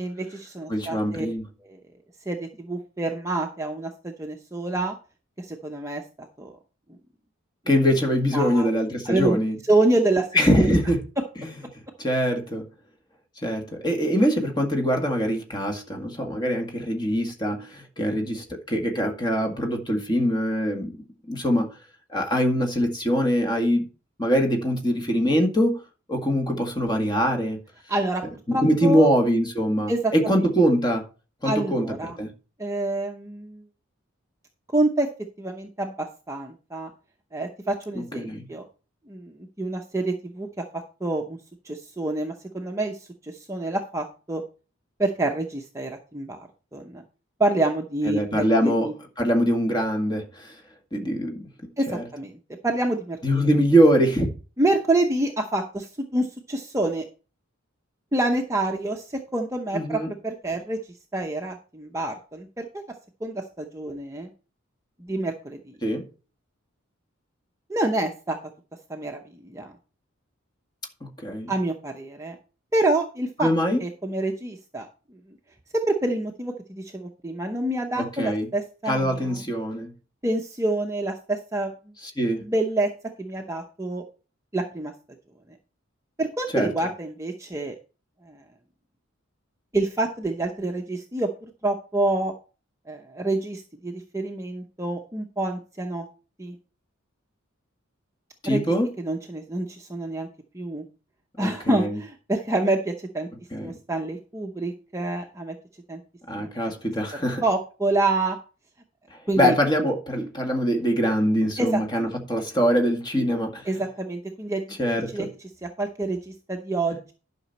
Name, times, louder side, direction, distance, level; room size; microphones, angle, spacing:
voice 1, 0.0-1.3 1.6-1.8 2.3-4.9 5.4-6.5 8.3-8.7 9.1-9.4 9.7-10.3 10.6-10.7 27.9-28.2 28.5-29.1 29.9-30.4 31.4-32.2 32.6-33.6 34.7-35.1 35.4-36.9 37.3-38.7 39.1-41.4 41.6-44.4 45.0-46.4 46.7-47.0 47.4-48.9 51.8-52.4 52.6-53.4 54.6-57.0 58.1-59.1 59.3-60.8 61.1-62.8 63.2-64.3 65.0-65.7 67.7-68.4 68.9-69.7 71.5-72.4 72.7-73.5 73.8-74.9 75.7-79.4 80.2-81.7 82.4-82.9 83.2-84.0 84.5-84.9 86.2-87.8 88.3-88.4 89.7-91.3 91.6-92.3 92.9-96.1 96.4-96.6 98.5-98.6 99.0-100.3 100.5-100.8 101.4-103.3 103.6-105.6 105.9-106.0 106.4-106.7 107.4-108.4 109.3-109.5 111.6-112.1 113.7-114.6 115.1-115.3 115.6-117.1, right 2 dB, 15° right, 0.8 m, -27 dB
voice 2, 0.7-1.5 7.7-9.6 10.3-11.0 11.4-11.6 12.0-12.7 13.4-21.0 21.3-21.7 22.1-23.8 24.2-25.8 26.1-27.6 28.5-31.0 31.4-32.3 37.9-38.5 48.1-48.9 49.2-50.6 50.9-51.5 51.9-52.0 53.2-54.3 59.7-60.1 65.8-66.0 71.0-71.5 73.4-73.8 78.0-78.5 78.9-79.9 82.2-82.4 86.5-86.7 98.4-98.9 101.4-102.0 103.5-103.7 106.3-107.4 109.1-113.7 114.8-115.3, equal, 20° left, 1.8 m, -23 dB
11.5 x 5.9 x 4.2 m
head